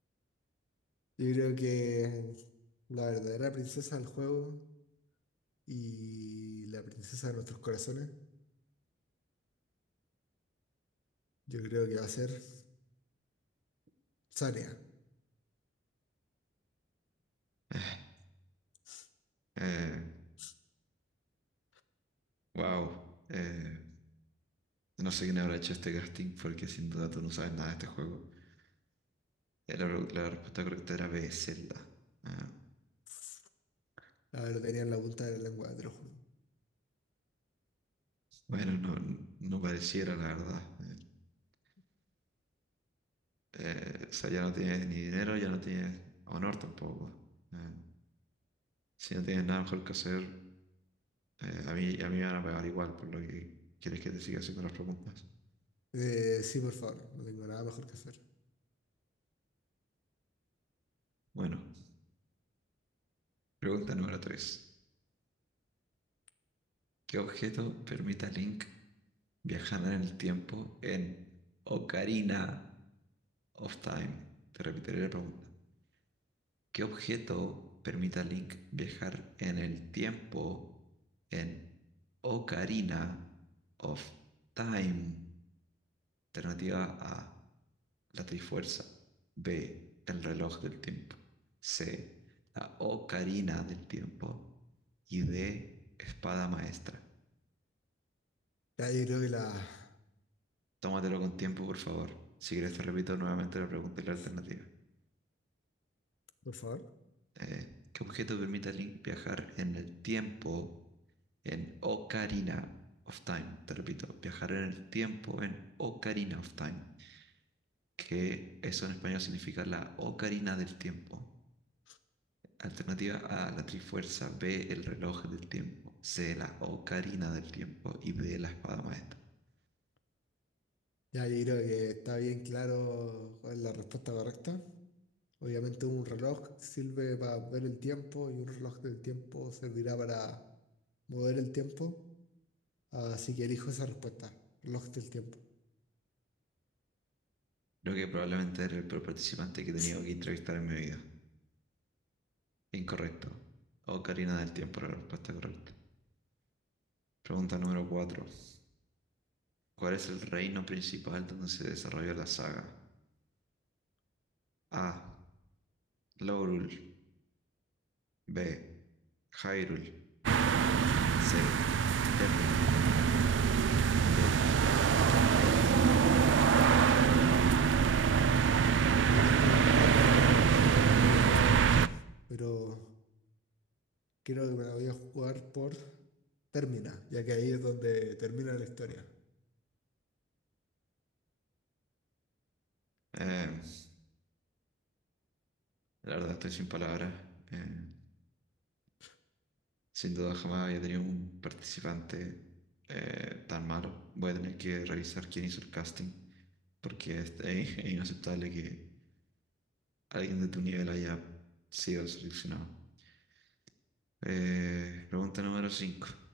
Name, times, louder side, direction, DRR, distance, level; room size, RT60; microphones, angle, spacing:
voice 1, 1.2-2.4 2.9-4.6 5.7-8.1 11.5-12.5 14.4-14.8 18.9-19.0 20.4-20.5 33.1-33.4 34.3-36.2 55.9-58.0 98.8-99.9 106.4-106.8 131.1-134.7 135.4-140.4 141.1-142.0 142.9-144.3 144.6-145.3 149.8-149.9 179.1-181.9 182.3-182.8 184.3-185.9 186.5-189.1 199.0-199.1, left 3 dB, 85° left, 13 dB, 0.8 m, -37 dB
voice 2, 17.7-18.0 19.6-20.1 22.5-23.0 23.3-23.8 25.0-28.2 29.7-31.9 32.2-32.5 38.5-41.0 43.5-46.0 46.3-47.1 47.5-47.8 49.0-50.3 51.4-53.5 53.8-55.1 61.3-61.6 63.6-64.6 67.1-68.6 69.4-71.1 71.7-72.6 73.5-74.2 74.5-75.3 76.7-77.6 77.8-80.6 81.3-81.6 82.2-83.2 83.8-84.1 84.6-85.3 86.3-87.3 88.1-88.8 89.4-89.7 90.1-91.0 91.6-92.0 92.5-94.4 95.1-95.6 96.0-97.0 100.8-102.1 102.4-104.7 107.4-107.7 107.9-110.7 111.4-112.7 113.1-117.3 118.0-121.2 122.6-125.7 126.0-129.0 147.8-151.0 152.7-153.4 153.9-155.7 157.2-158.6 159.8-162.7 164.7-165.0 166.2-166.8 168.3-168.6 169.3-169.9 171.2-171.6 172.2-172.7 174.0-174.4 175.4-175.9 193.1-193.9 196.0-197.2 197.5-197.9 199.9-202.3 202.9-206.1 206.8-208.8 210.1-211.2 211.7-212.7 213.1-213.2 214.2-216.1, right 2 dB, 60° right, 11 dB, 0.9 m, -38 dB
sound 1, 170.2-181.9, right 6 dB, 80° right, 0.4 m, -25 dB
14.5 x 6.4 x 8.8 m, 0.88 s
head